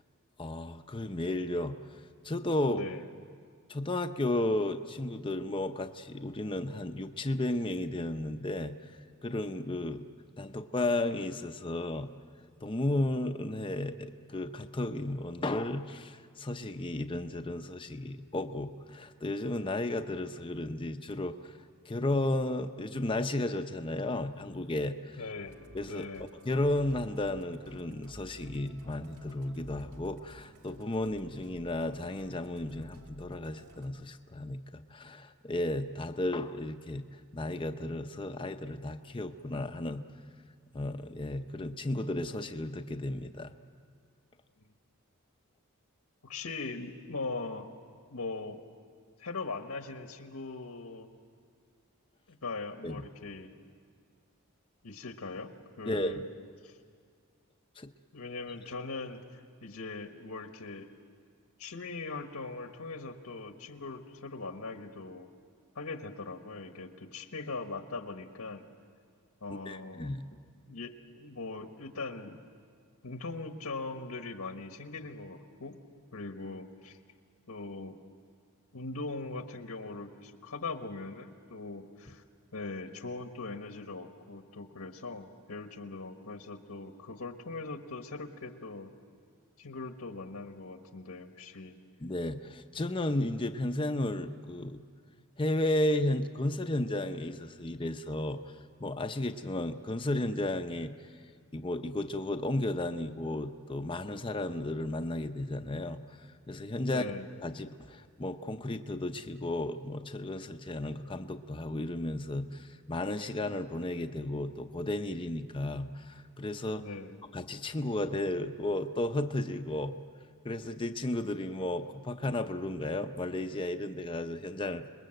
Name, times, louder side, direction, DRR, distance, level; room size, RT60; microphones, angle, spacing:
voice 1, 0.4-1.8 2.2-2.8 3.7-8.7 9.2-10.1 10.4-12.1 12.6-21.5 21.9-25.2 25.7-26.0 26.5-37.1 37.3-40.0 40.7-43.5 52.8-53.0 55.9-56.2 57.8-57.9 69.5-70.2 92.0-94.8 95.4-98.4 98.8-100.9 101.5-106.0 106.5-107.0 107.4-116.8 117.3-120.0 120.4-124.9, left 1 dB, 25° left, 7 dB, 0.7 m, -33 dB
voice 2, 2.7-3.0 25.2-25.5 25.8-26.3 44.6-44.7 46.2-47.7 48.1-48.6 49.2-51.1 52.3-53.5 54.8-55.5 55.8-56.3 56.6-56.8 58.1-60.9 61.6-65.3 65.7-68.6 69.4-70.2 70.7-72.4 73.0-75.8 76.1-77.0 77.5-77.9 78.7-82.2 82.5-88.9 89.6-91.7 106.8-107.3 116.8-117.2, left 3 dB, 85° left, 6 dB, 1.4 m, -40 dB
Musical instrument, 25.4-33.9, right 1 dB, 85° right, 1.7 m, -53 dB
28.5 x 21.0 x 7.8 m, 2.2 s
head